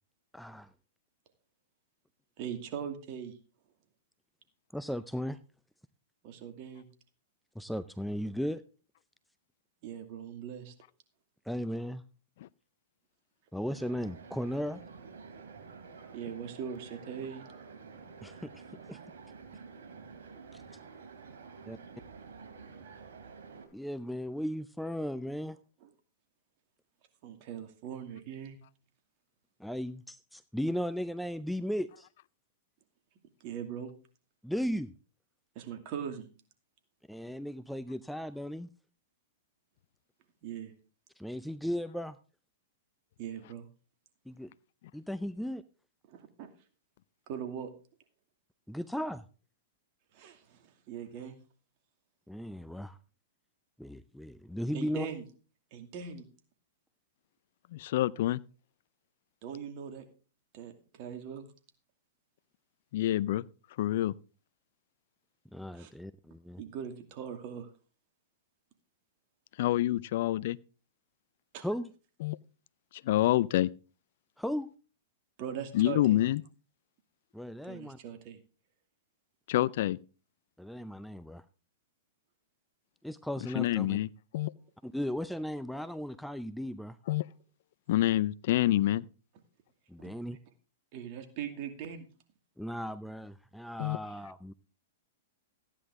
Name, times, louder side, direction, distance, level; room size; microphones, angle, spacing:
voice 1, 0.3-0.7 4.7-5.4 7.6-8.6 11.5-12.0 13.5-14.8 18.2-18.6 18.9-19.0 21.7-21.8 23.7-25.6 29.6-32.1 34.4-34.9 37.1-38.7 41.2-42.2 44.3-44.5 44.9-45.6 48.7-49.2 52.3-53.0 53.8-55.1 65.5-66.6 71.6-71.9 74.4-74.7 77.3-78.0 80.6-81.4 83.0-84.0 84.8-87.0 89.9-90.4 92.6-94.5, equal, ahead, 0.5 m, -36 dB
voice 2, 2.4-3.4 6.2-6.8 9.8-10.7 16.1-17.5 23.5-23.6 25.8-25.9 27.2-28.6 33.4-33.9 35.6-36.3 40.4-40.7 43.2-43.7 46.1-46.5 47.3-47.7 50.1-51.4 54.7-55.2 55.7-56.2 59.4-60.0 60.5-61.4 65.8-65.9 66.6-67.7 71.5-71.6 75.4-76.2 77.6-78.4 84.6-84.7 90.0-90.1 90.9-92.1, right 8 dB, 45° right, 2.4 m, -40 dB
sound 1, 13.7-23.6, right 5 dB, 70° right, 3.3 m, -49 dB
voice 3, 57.7-58.4 62.9-63.4 63.8-64.1 69.6-70.6 72.2-72.4 73.0-73.7 75.7-76.4 79.5-80.0 83.6-84.1 84.3-84.5 87.1-87.3 87.9-89.0 93.8-94.0, left 14 dB, 60° left, 0.4 m, -27 dB
14.5 x 9.9 x 3.7 m
hypercardioid pair, 115°, 0 cm